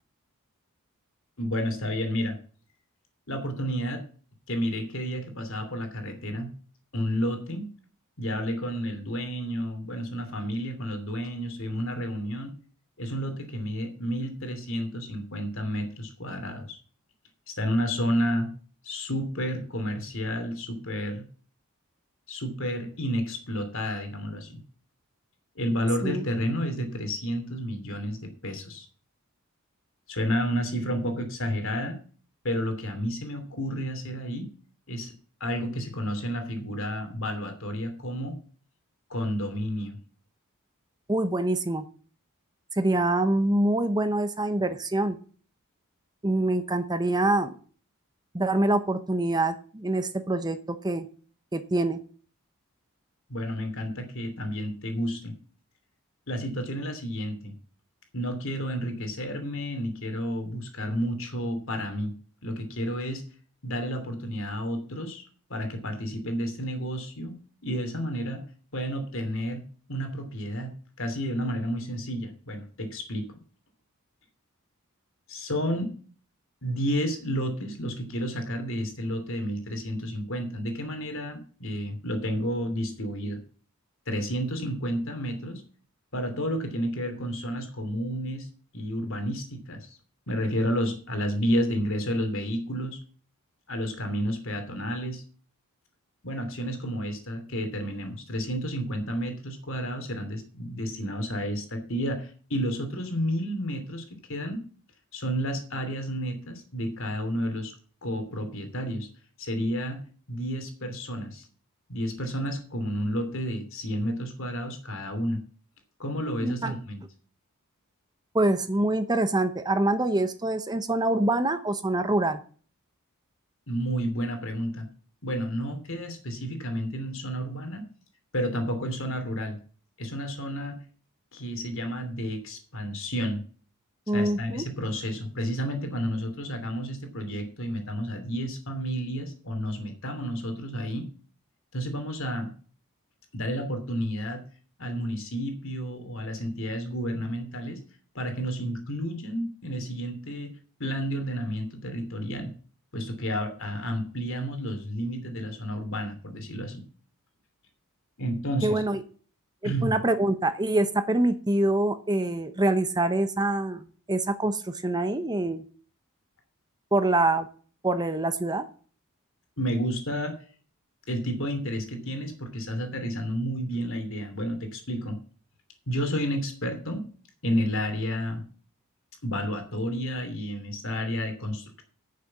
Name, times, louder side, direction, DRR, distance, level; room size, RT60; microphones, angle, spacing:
voice 1, 1.4-2.4 3.3-4.0 4.5-6.5 6.9-7.7 8.2-12.5 13.0-16.8 17.5-18.5 18.8-21.2 22.3-24.6 25.5-28.9 30.1-32.0 32.4-34.5 34.9-35.1 35.4-38.4 39.1-40.0 53.3-55.3 56.3-57.6 58.1-62.1 62.4-63.2 63.6-65.2 65.5-68.4 68.7-70.7 71.0-73.4 75.3-76.0 76.6-83.4 84.1-85.6 86.1-88.5 88.7-90.0 90.3-93.0 93.7-95.2 96.2-104.6 105.1-107.7 108.0-109.1 109.4-110.0 110.3-111.5 111.9-115.4 116.0-117.0 123.7-124.9 125.2-127.8 128.3-129.6 130.0-130.8 131.3-133.4 134.1-141.1 141.7-142.5 143.3-144.4 144.8-147.8 148.1-150.5 150.8-152.5 152.9-156.8 158.2-158.8 159.6-159.9 169.6-170.3 171.1-175.2 175.9-177.0 177.4-178.4 179.2-181.8, equal, 60° left, 6 dB, 2.9 m, -31 dB
voice 2, 41.1-41.9 42.7-45.2 46.2-47.5 48.3-51.1 51.5-52.0 116.4-116.7 118.3-122.4 134.1-134.6 158.6-159.0 159.6-165.6 166.9-167.5 167.8-168.7, right 2 dB, 20° right, 10 dB, 0.8 m, -25 dB
9.9 x 6.8 x 7.5 m, 0.41 s
head